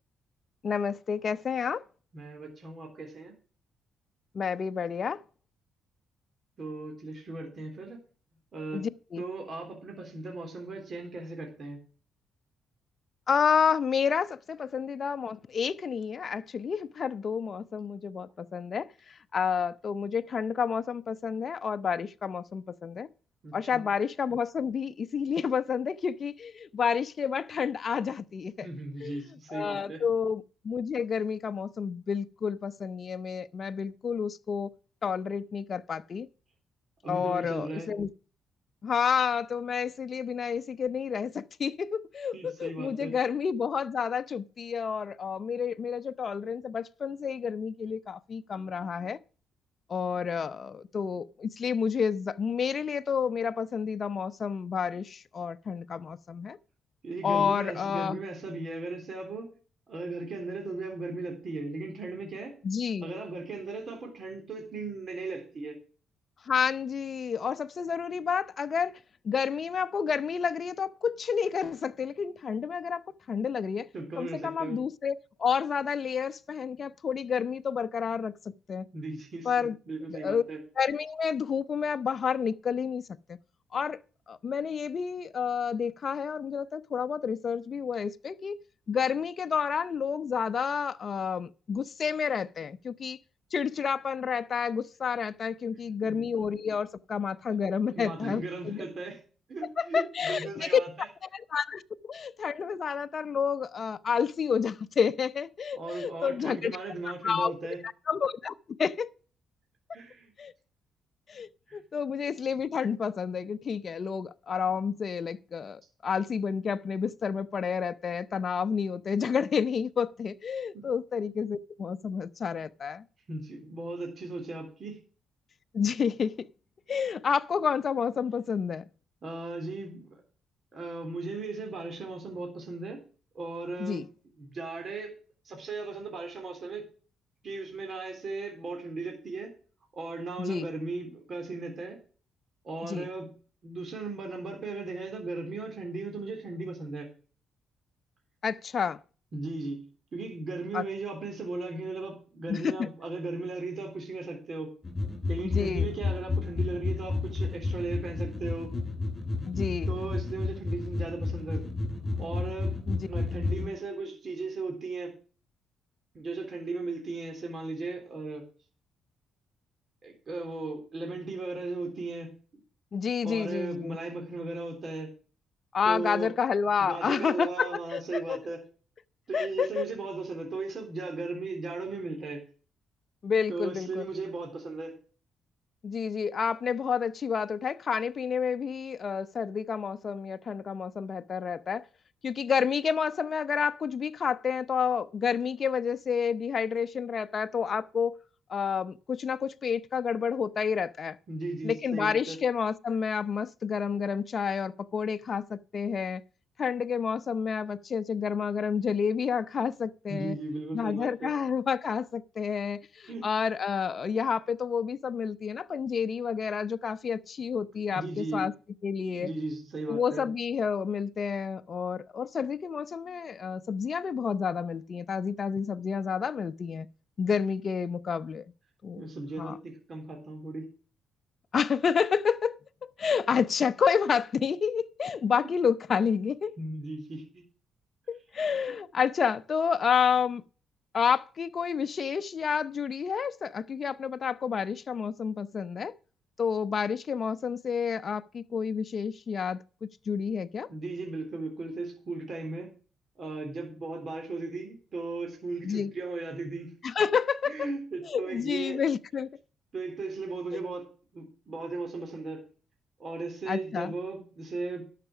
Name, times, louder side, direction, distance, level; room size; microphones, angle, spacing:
voice 1, 0.6-1.8 4.3-5.2 8.7-9.2 13.3-23.1 23.5-28.7 29.0-29.2 29.5-34.7 35.0-36.3 37.0-38.1 38.8-49.2 49.9-56.6 57.2-58.2 62.6-63.1 66.5-69.0 69.2-73.9 74.2-78.3 78.7-78.9 79.4-79.8 80.1-80.4 80.8-83.1 83.7-84.0 84.3-88.6 88.9-93.2 93.5-98.9 99.8-100.8 101.3-106.8 107.2-107.5 107.8-109.1 110.4-110.5 111.3-123.0 125.7-126.5 126.9-128.8 133.8-134.1 140.4-140.7 142.8-143.1 148.4-149.0 150.7-150.8 152.5-152.9 155.4-155.9 159.4-159.9 162.9-163.1 172.9-174.0 175.7-178.4 179.3-179.9 183.2-184.1 185.8-191.8 192.2-198.2 198.5-201.2 201.6-206.2 206.6-210.4 210.7-218.5 218.8-219.3 219.9-226.9 227.2-228.5 228.8-229.1 229.4-229.6 231.5-236.5 238.1-240.4 240.9-245.9 246.4-250.7 255.6-255.9 256.8-257.7 258.1-259.3 263.5-263.9, left 6 dB, 45° left, 0.6 m, -30 dB
voice 2, 2.1-3.3 6.6-8.0 8.5-8.8 9.2-11.8 23.4-23.8 28.6-30.0 37.0-38.0 42.3-43.2 57.0-59.5 59.9-62.6 63.0-65.8 73.9-74.8 78.9-80.6 95.7-96.3 97.9-99.2 99.5-100.9 105.7-107.8 109.9-110.3 111.7-111.8 120.7-120.9 123.3-125.0 129.2-130.1 130.7-133.0 133.4-134.0 134.4-135.1 135.5-136.8 137.4-139.5 139.9-142.0 142.6-143.3 143.6-147.1 149.3-149.8 150.1-154.7 155.3-158.7 159.9-161.7 162.2-162.8 163.1-165.2 166.1-168.5 170.0-172.4 173.2-175.1 175.9-176.3 176.8-178.6 179.3-182.4 183.5-185.0 201.3-202.4 210.1-211.3 213.1-213.3 217.9-218.5 219.2-220.3 229.0-230.7 236.6-237.4 238.7-238.8 250.7-252.7 253.2-256.8 257.5-258.8 259.7-262.4 263.0-264.8, right 3 dB, 45° right, 3.5 m, -37 dB
sound 1, 154.8-163.7, left 3 dB, 20° left, 6.8 m, -31 dB
11.5 x 6.7 x 6.1 m
cardioid pair, 90°, 0 cm